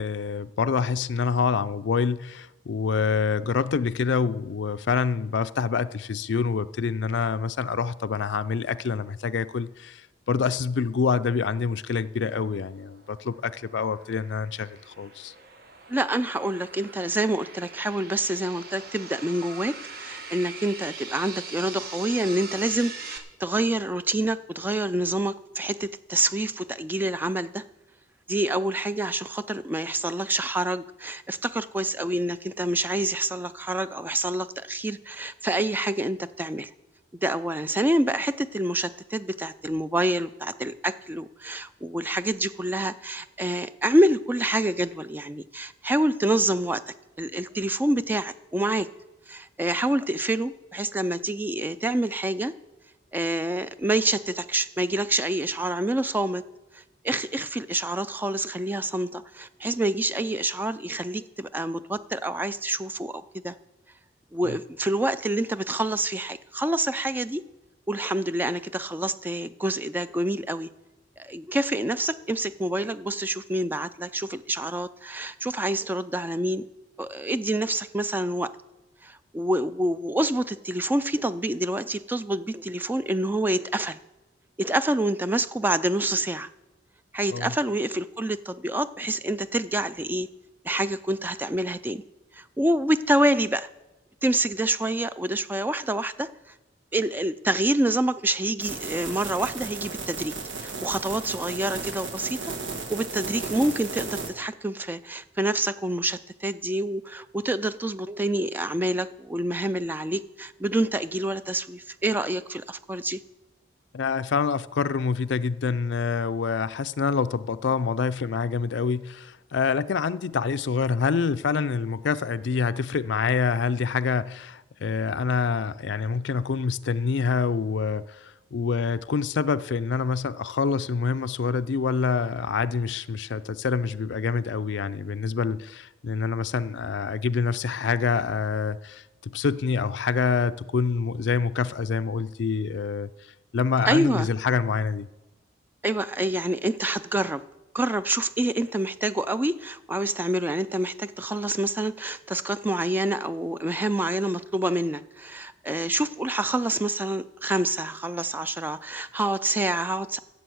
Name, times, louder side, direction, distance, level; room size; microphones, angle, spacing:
voice 1, 0.0-15.3 64.4-64.5 87.3-87.5 113.9-143.1 143.5-145.1, left 5 dB, 70° left, 0.4 m, -26 dB
sound 1, 12.5-23.2, right 4 dB, 55° right, 1.2 m, -42 dB
voice 2, 15.9-27.6 28.3-36.7 37.2-48.9 49.3-52.5 53.1-56.4 56.7-63.5 64.3-67.4 67.9-70.7 71.2-76.6 77.0-78.5 79.0-84.0 84.6-86.5 87.1-90.3 90.6-92.0 92.3-93.7 94.2-96.3 96.9-100.3 100.6-102.5 102.9-113.2 143.9-144.3 145.8-147.4 147.7-160.2, right 1 dB, 10° right, 0.3 m, -27 dB
sound 2, 98.6-104.3, right 4 dB, 85° right, 1.5 m, -35 dB
12.5 x 7.6 x 7.8 m
head